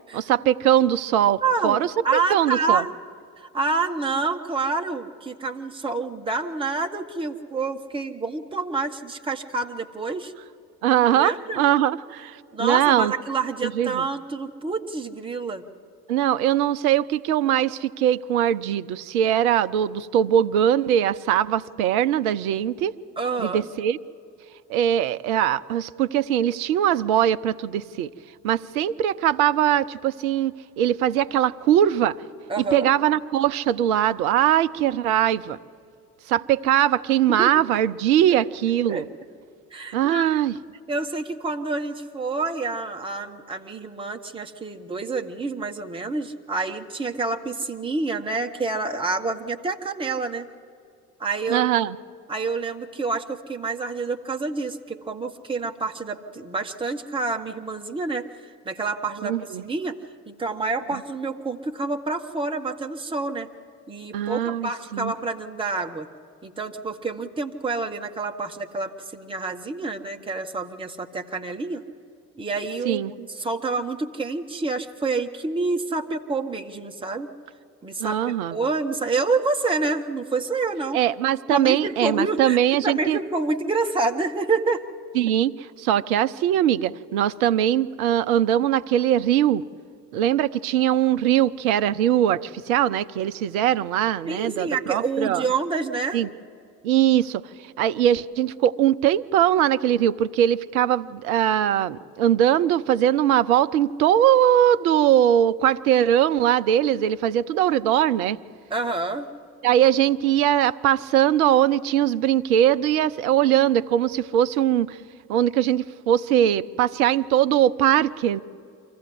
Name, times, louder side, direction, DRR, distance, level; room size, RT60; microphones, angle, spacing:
voice 1, 0.1-2.8 10.8-13.1 13.6-14.1 16.1-22.9 23.4-24.0 24.7-28.1 28.4-32.2 32.6-35.6 36.3-39.0 39.9-40.5 51.5-52.0 59.2-59.6 64.1-65.1 72.8-73.1 78.0-78.6 80.9-83.2 85.1-89.6 90.1-95.5 96.1-96.3 96.8-97.4 97.8-108.4 109.6-115.0 115.3-118.4, right 11 dB, 65° right, 14 dB, 0.6 m, -21 dB
voice 2, 1.4-1.8 2.0-2.9 3.4-10.3 11.1-11.6 12.5-15.6 23.2-23.7 32.5-32.9 37.3-37.5 38.9-39.0 39.7-40.3 40.9-50.5 51.2-51.9 52.3-58.3 58.6-59.9 60.3-63.5 63.9-66.1 66.4-71.8 72.4-77.3 77.8-81.0 81.5-82.6 82.8-84.9 94.3-96.2 108.7-109.3, right 3 dB, 10° right, 3 dB, 1.1 m, -28 dB
24.5 x 15.0 x 8.0 m, 2.4 s
figure-of-eight pair, 50°, 47 cm